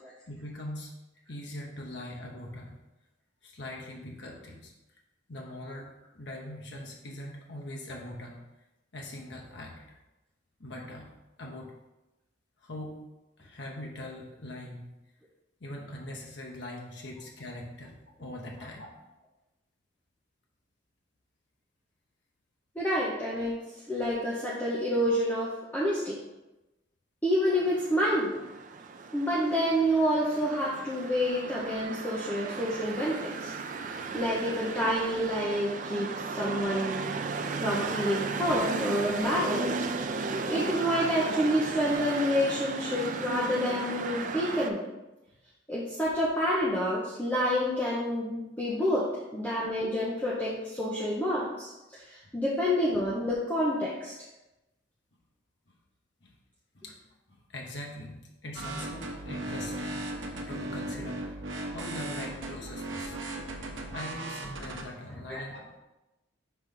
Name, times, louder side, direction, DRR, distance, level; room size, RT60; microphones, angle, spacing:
voice 1, 0.3-0.9 1.3-2.8 3.4-4.7 5.3-8.4 8.9-10.0 10.6-11.1 11.4-11.7 12.6-13.0 13.4-14.9 15.6-18.9 56.2-56.3 56.7-56.9 57.3-61.4 61.7-63.2 63.9-65.8, left 1 dB, 60° left, -1 dB, 0.9 m, -42 dB
voice 2, 22.7-23.6 23.9-26.2 27.2-28.4 29.1-33.5 33.8-37.1 37.6-39.7 40.5-44.9 45.7-49.1 49.3-54.1 65.3-65.4, equal, 10° left, -7 dB, 0.8 m, -28 dB
sound 1, 27.6-44.7, right 4 dB, 40° right, 0.3 m, -35 dB
sound 2, 58.6-64.8, right 1 dB, 80° right, 0.9 m, -37 dB
6.0 x 3.5 x 5.3 m, 1.0 s
head